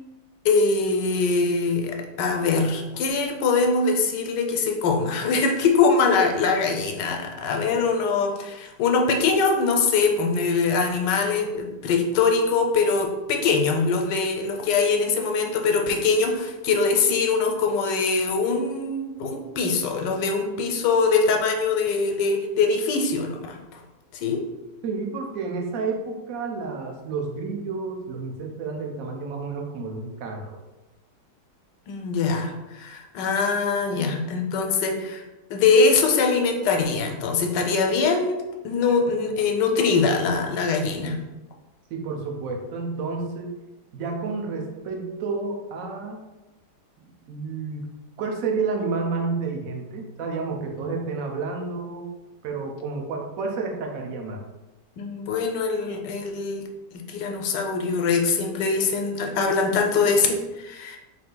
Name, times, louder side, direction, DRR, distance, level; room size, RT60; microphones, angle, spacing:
voice 1, 0.4-23.8 24.1-24.4 31.9-35.2 35.5-41.2 55.0-56.6 56.9-61.0, left 4 dB, 80° left, 3 dB, 1.3 m, -23 dB
voice 2, 24.8-30.6 41.9-43.5 43.9-46.2 47.0-47.9 48.2-52.1 52.4-54.4, right 4 dB, 60° right, 2 dB, 1.0 m, -30 dB
4.0 x 2.7 x 3.8 m, 1.1 s
omnidirectional pair, 1.9 m